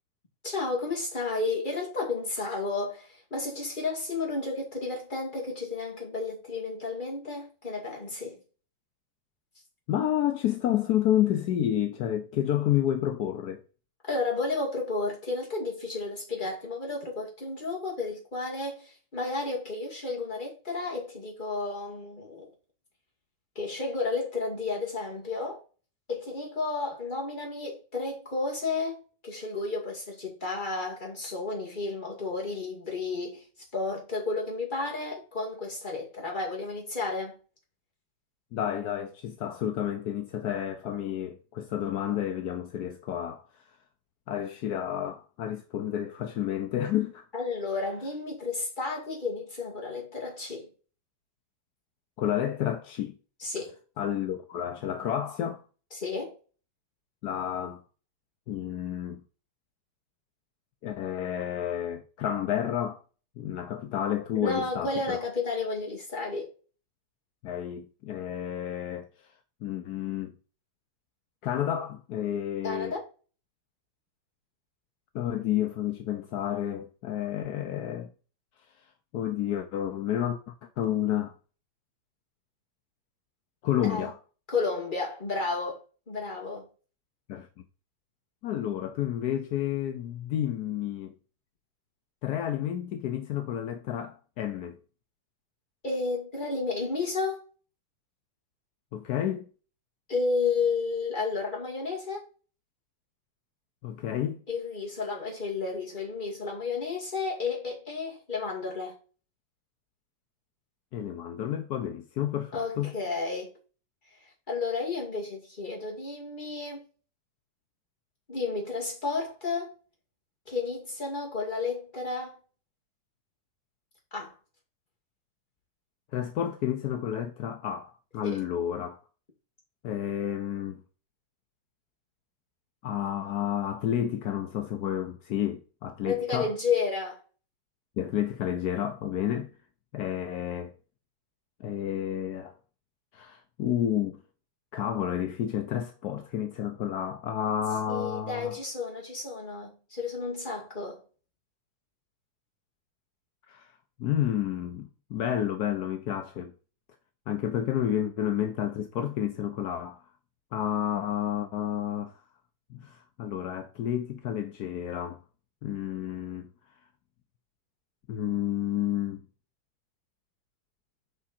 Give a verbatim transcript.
Ciao, come stai? In realtà pensavo, ma se ci sfidassimo in un giochetto divertente che ci tiene anche belli attivi mentalmente, che ne pensi? Ma ci sta assolutamente sì, cioè, che gioco mi vuoi proporre? Allora, volevo proporti, in realtà è difficile da spiegarti, ma volevo proporti un gioco per il quale magari, ok, io scelgo una lettera e ti dico mm, che scelgo la lettera D, ad esempio, e ti dico nominami tre cose che scelgo io, può essere città, canzoni, film, autori, libri, sport, quello che mi pare, con questa lettera. Vai, vogliamo iniziare? Dai, dai, ci sta assolutamente. Inizia te, fammi questa domanda e vediamo se riesco a, a riuscire a, a rispondere facilmente. Allora, dimmi tre stati che iniziano con la lettera C. Con la lettera C. Sì, Allora, c'è la Croazia, sì, la mm, eh, Canberra, la capitale, tu hai gli no, quella stati è una però. capitale, voglio gli stati. Hai, eh, mm, Canada, Canada, e oddio, fammici pensare. Eh, oddio, me ne manca una. Colombia. eh, Colombia, bravo, bravo. Perfetto. Allora, tu invece dimmi tre alimenti che iniziano con la lettera M, E tra li me- il miso, ok? il- allora la maionese, Ok? il riso, la... c'è il riso, il miso, la maionese e, e- e le mandorle. E le mandorle, va benissimo, Ok, perfetto. allora io invece ti chiedo, dimmi, dimmi tre sport che iniziano con la lettera A. Trasport che iniziano con la lettera A. Sì. Allora, ehm, a- atletica, non so se vuoi... Sì, Pratica atletica. leggera. Di atletica leggera, va bene. Eh, eh, uh, cavolo, è difficile. Tre sport che iniziano con la Sì, dai, ci A. sono, ci sono, ce ne sono un sacco. Mm, bello, bello, mi piace. Anche perché non mi vengono in mente altri sport che iniziano con la A. A- Allora, atletica leggera. Mm, mm,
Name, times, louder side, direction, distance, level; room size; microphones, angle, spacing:
voice 1, 0.4-8.4 14.1-22.5 23.6-25.6 26.1-33.4 33.7-37.4 47.3-50.7 53.4-53.7 55.9-56.4 64.4-66.5 72.6-73.0 83.8-84.1 84.5-85.8 86.1-86.7 95.8-97.4 100.1-102.2 104.5-109.0 112.5-113.5 114.5-116.8 118.3-119.7 120.5-122.4 124.1-124.3 128.2-128.4 136.0-137.2 147.9-151.0, left 4 dB, 20° left, 2.4 m, -32 dB
voice 2, 9.9-13.6 38.5-43.4 44.3-47.3 52.2-53.1 54.0-55.6 57.2-57.8 58.5-59.2 60.8-63.0 63.4-65.2 67.4-69.1 69.6-70.3 71.4-73.0 75.1-78.1 79.1-81.3 83.6-84.2 87.3-87.5 88.4-91.1 92.2-94.8 98.9-99.5 103.8-104.4 110.9-112.9 126.1-129.0 129.8-130.8 132.8-136.5 138.0-139.5 139.9-140.7 141.6-142.5 143.1-144.2 144.7-148.6 153.5-153.7 154.0-156.5 157.3-160.0 160.5-162.2 162.7-165.2 165.6-166.5 168.1-169.2, left 11 dB, 70° left, 0.9 m, -30 dB
8.5 x 4.9 x 4.3 m
omnidirectional pair, 2.4 m